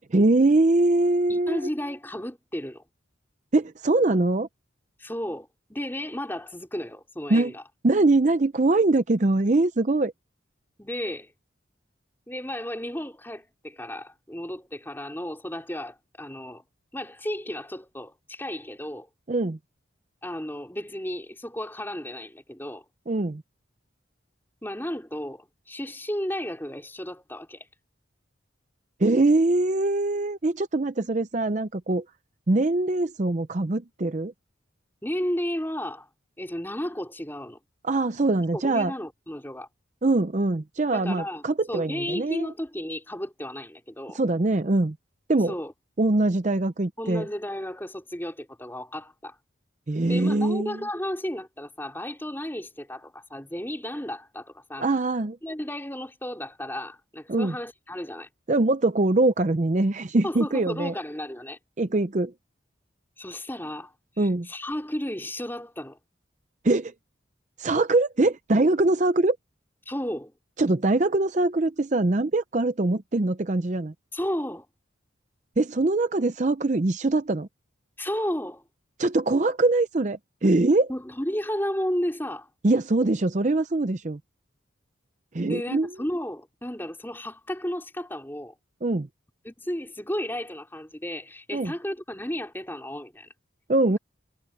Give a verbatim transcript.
へいたえ。時代かぶってるの。え、そうなの？そう。でね、まだ続くのよ、そのえ、縁が。なになに怖いんだけど。えー、すごい。で、で、まあ、まあ、日本帰ってから、戻ってからの育ちは、あの、まあ、地域はちょっと近いけど、うん、あの、別にそこは絡んでないんだけど、うん。まあ、なんと、出身大学が一緒だったわけ。えええ、ちょっと待って、それさ、なんかこう、年齢層も被ってる？年齢は、えっと、ななこ違うの。ああ、そうなんだ。じゃあ、上なの、彼女が。うんうん。じゃあ、まあ、だから、そう、被ってはい現ないんだね。役の時に被ってはないんだけど、そうだね。うん。でも、そ同じ大学行っう、同て。じ大学卒業っていうことが分かった。で、まあ、大学のええ。話になったらさ、バイト何してたとかさ、ゼミ何だったとかさ、ああ、同じ大学の人だったら、なんかそういううん。話になるじゃない。でももっとこう、ローカルにね、そう行そうそうそう、ローくよね。カルになるよね。行く行く。そしたら、うん。サークル一緒だったの。え、サークル？え、大学のサークル？そう、ちょっと大学のサークルってさ、何百個あると思ってんのって感じじゃない？そう、え、その中でサークル一緒だったの？そちょっと怖くないそれ？えーう。もう鳥肌もんでさ、いや、そうでしょ。それはそうでしょ。えで、なんかーその、なんだろう、その発覚の仕方も、うん、普通にすごいライトな感じで、え、サーうん、クルとか何やってたのみたいな。うん。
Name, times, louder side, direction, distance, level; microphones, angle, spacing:
voice 1, 0.1-1.6 3.5-4.5 7.3-7.5 7.8-10.1 19.3-19.6 23.1-23.4 29.0-32.0 32.5-34.3 37.8-38.9 40.0-42.5 44.1-45.0 45.3-45.5 46.0-47.3 49.9-50.9 54.8-55.4 57.3-57.6 58.5-60.9 61.8-62.3 64.2-64.5 66.6-66.9 67.6-69.4 70.6-73.9 75.6-77.5 79.0-80.9 82.6-84.2 85.3-85.9 88.8-89.1 91.5-91.7 93.7-94.0, right 2 dB, 35° right, 0.6 m, -23 dB
voice 2, 1.3-2.8 5.0-7.6 10.8-11.3 12.3-16.6 16.9-19.1 20.2-22.8 24.6-27.7 35.0-36.1 36.4-37.6 38.6-39.7 40.9-44.2 45.5-45.7 47.0-49.4 50.0-54.9 55.4-58.3 60.2-61.6 63.2-66.0 69.9-70.3 74.1-74.7 78.0-78.6 80.9-82.5 85.4-88.5 89.4-93.3, equal, 10° left, 4.1 m, -33 dB
head